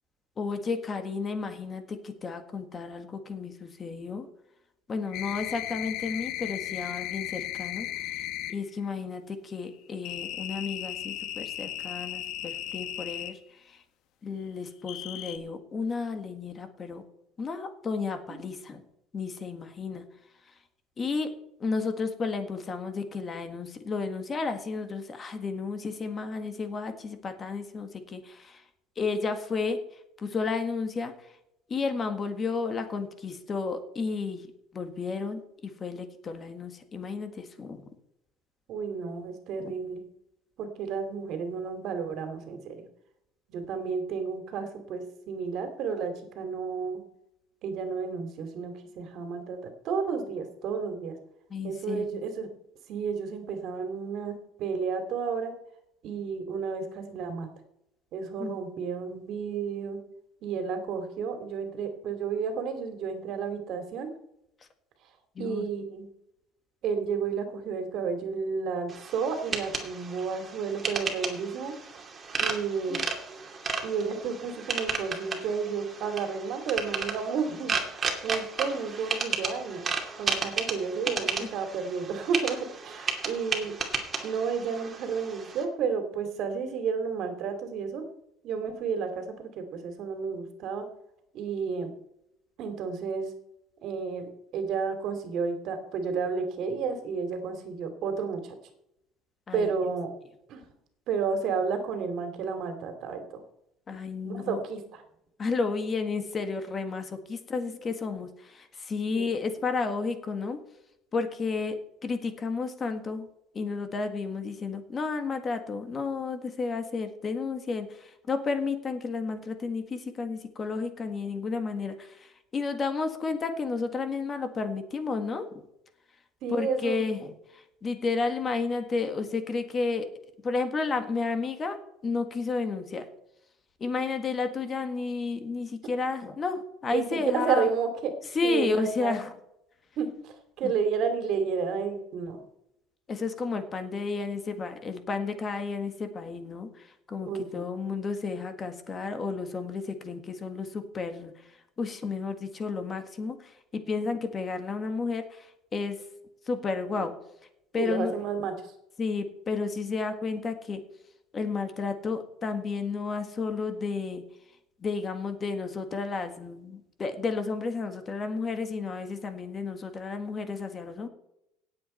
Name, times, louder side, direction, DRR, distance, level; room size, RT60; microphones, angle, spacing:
voice 1, 0.4-4.3 4.9-7.9 8.5-13.4 14.2-17.0 17.4-18.8 19.1-20.0 21.0-21.3 21.6-28.6 29.0-29.8 30.2-31.1 31.7-34.4 34.7-37.8 39.6-39.7 51.5-52.2 58.4-58.6 65.3-65.7 72.9-73.0 81.4-81.5 99.5-99.7 103.9-104.6 105.4-110.6 111.1-111.8 112.0-113.3 113.5-125.4 126.5-130.1 130.4-131.8 132.0-133.0 133.8-137.7 138.3-139.3 140.6-140.7 143.1-151.3 151.8-153.3 153.7-155.5 155.7-156.0 156.5-157.1 157.7-158.1 159.0-160.8 161.3-164.2 164.8-171.1, left 4 dB, 30° left, 8 dB, 1.6 m, -32 dB
sound 1, 5.1-8.6 10.0-13.3 14.9-15.4, left 13 dB, 60° left, 1.1 m, -36 dB
voice 2, 38.7-40.1 40.6-42.9 43.5-47.0 47.6-51.2 51.6-52.5 52.9-55.5 56.0-57.5 58.1-60.0 60.4-64.1 65.4-66.1 66.8-71.7 72.3-73.0 73.8-77.8 78.2-79.8 80.2-83.7 84.2-88.0 88.4-90.9 91.3-91.9 92.6-93.3 93.8-98.5 99.5-100.1 100.5-100.6 101.1-103.4 104.2-105.0 109.1-109.3 126.4-127.0 136.9-138.1 138.4-139.1 140.0-142.4 147.3-147.7 157.0-157.1 157.8-158.7, right 5 dB, 55° right, 7 dB, 2.5 m, -31 dB
sound 2, 68.9-85.6, right 4 dB, 25° right, 2.5 m, -34 dB
17.5 x 8.0 x 4.4 m, 0.79 s
cardioid pair, 125°, 0 cm